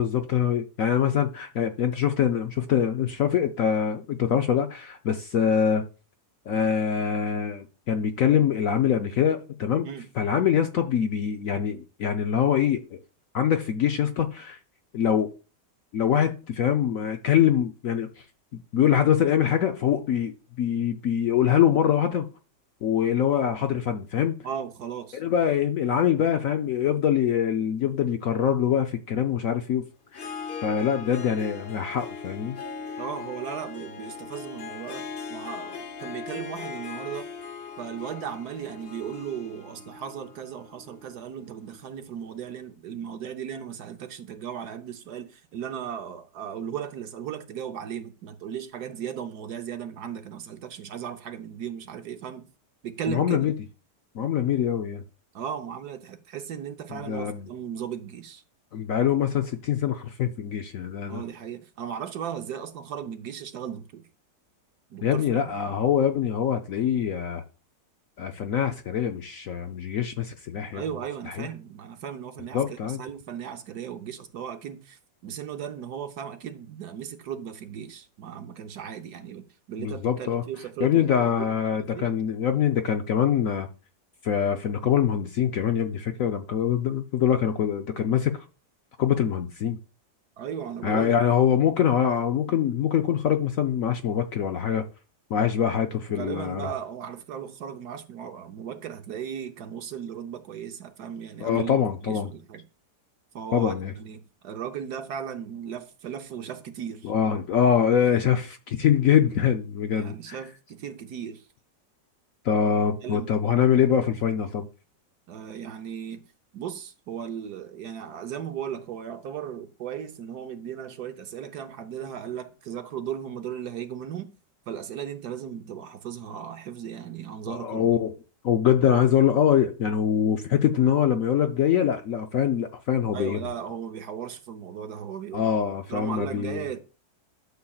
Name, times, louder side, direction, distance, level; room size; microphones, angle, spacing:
voice 1, 0.0-5.8 6.5-9.9 10.2-13.0 13.3-14.6 14.9-15.3 15.9-18.1 18.7-22.3 22.8-24.4 25.1-29.8 30.1-30.3 30.6-32.6 53.1-53.5 54.1-55.0 56.9-57.5 58.7-61.2 65.0-67.4 68.2-70.8 71.3-71.5 72.5-73.0 79.8-80.4 80.8-83.7 84.2-88.3 89.0-89.8 90.8-94.8 95.3-96.7 101.4-102.3 103.5-103.9 107.0-110.4 112.4-114.7 127.5-128.1 128.4-133.4 135.3-136.6, left 9 dB, 65° left, 0.9 m, -24 dB
voice 2, 24.4-25.2 33.0-37.3 37.8-52.5 52.8-53.5 55.3-58.4 61.1-64.1 64.9-65.7 70.7-82.1 90.4-91.2 96.1-101.8 102.0-102.6 103.3-107.1 109.9-111.5 113.0-113.3 115.3-116.2 116.5-124.3 124.7-127.9 133.1-135.5 135.9-136.8, right 8 dB, 65° right, 1.3 m, -36 dB
Harp, 30.1-42.0, left 5 dB, 40° left, 1.0 m, -39 dB
11.5 x 7.0 x 2.3 m
omnidirectional pair, 1.9 m